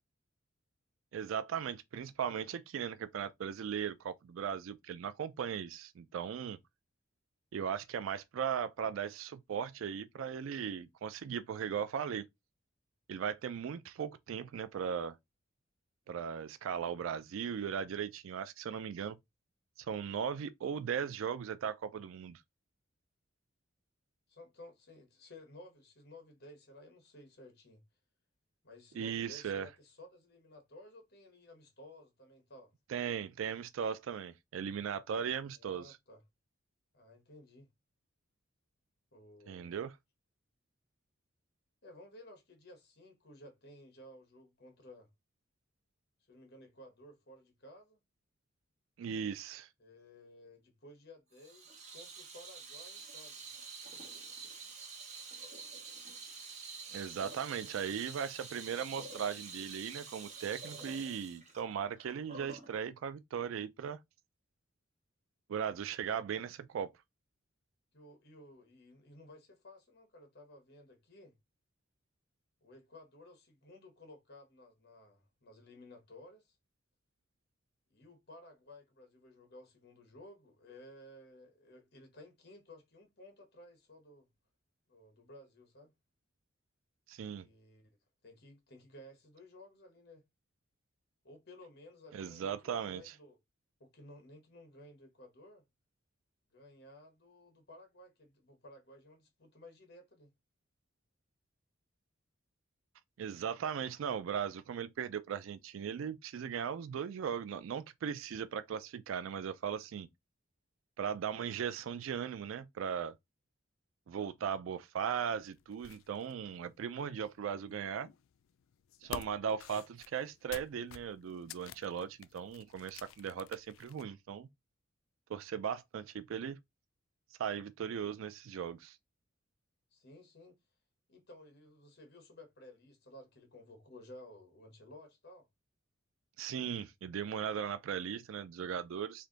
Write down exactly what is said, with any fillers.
Exatamente, principalmente aqui, né, no Campeonato Brasileiro, Copa do Brasil, porque ele não acompanha isso. Então, eu acho que é mais para para dar esse suporte aí para ele conseguir, porque igual eu falei, ele vai ter muito pouco tempo, né, para para escalar o Brasil e olhar direitinho. Eu acho que, se eu não me engano, são nove ou dez jogos até a Copa do Mundo. São, então, sim, se é nove, se nove, dez, será? Eu não sei certinho. Mas esses nove e dez Isso será é. que é só das eliminatórias ou tem ali amistoso também e tal? Tem, tem amistoso também. Eliminatório e Ah, amistoso. tá. Ah, entendi. O... Entendeu? É, vamos ver, acho que dia cinco já tem já o jogo contra, se eu não me engano, Equador fora de casa. Isso. É, depois dia dez contra o Paraguai em casa. Exatamente. Aí vai ser a primeira amostragem dele aí, né, como técnico e tomara que ele já estreie com a vitória aí para o Brasil chegar bem nessa Copa. E, o, e, o- e- e não vai ser fácil não, cara. Eu tava vendo aqui, o Equador é o segundo colocado na- na- nas eliminatórias. E o Paraguai, que o Brasil vai jogar o segundo jogo, é, é- ele tá em quinto, acho que um ponto atrás só do, do, do Brasil, sabe? Sim, E tem que, tem que ganhar esses dois jogos ali, né? Ou pelo menos ali, nem que não ganhe exatamente. do. Ou que não, nem que não ganhe do Equador, ganhar do, do Paraguai, que o Paraguai já é uma disputa mais direta ali. Exatamente, não. O Brasil, como ele perdeu para a Argentina, ele precisa ganhar os dois jogos. Não, não que precisa para classificar, né? Mas eu falo assim, para dar uma injeção de ânimo, né? Para voltar à boa fase e tudo. Então, é primordial para o Brasil ganhar, somado ao fato de que é a estreia dele, né? Do, do Ancelotti. Então, começar com derrota é sempre ruim. Então, torcer bastante aí para ele sair vitorioso nesses jogos. Sim, sim. Então, ele- você viu sobre a pré-lista lá que ele convocou já o, o Ancelotti e tal? Sim, eu dei uma olhada lá na pré-lista, né, dos jogadores.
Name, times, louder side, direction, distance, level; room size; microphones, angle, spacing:
voice 1, 1.1-6.6 7.5-12.3 13.1-15.2 16.1-19.2 19.8-22.4 29.0-29.7 32.9-36.0 39.5-40.0 49.0-49.7 56.9-64.0 65.5-66.9 87.1-87.5 92.1-93.0 103.2-110.1 111.0-113.1 114.1-118.1 119.0-124.5 125.3-126.6 127.4-129.0 136.4-139.3, right 7 dB, 80° right, 0.4 m, -38 dB
voice 2, 24.3-27.8 28.6-32.7 35.5-36.2 36.9-37.7 39.1-39.7 41.8-45.1 46.3-48.0 49.8-53.5 57.5-57.9 66.0-66.4 67.9-71.3 72.6-76.6 77.9-84.3 84.9-85.9 87.3-87.9 88.2-90.2 91.2-93.4 93.8-95.6 96.5-100.3 129.9-130.6 131.1-135.5, left 1 dB, 55° left, 1.2 m, -56 dB
Water tap faucet / Sink (filling or washing), 51.4-62.7, right 4 dB, 35° right, 1.3 m, -48 dB
sound 1, 115.1-124.1, left 9 dB, 85° left, 0.3 m, -51 dB
3.3 x 2.6 x 3.8 m
head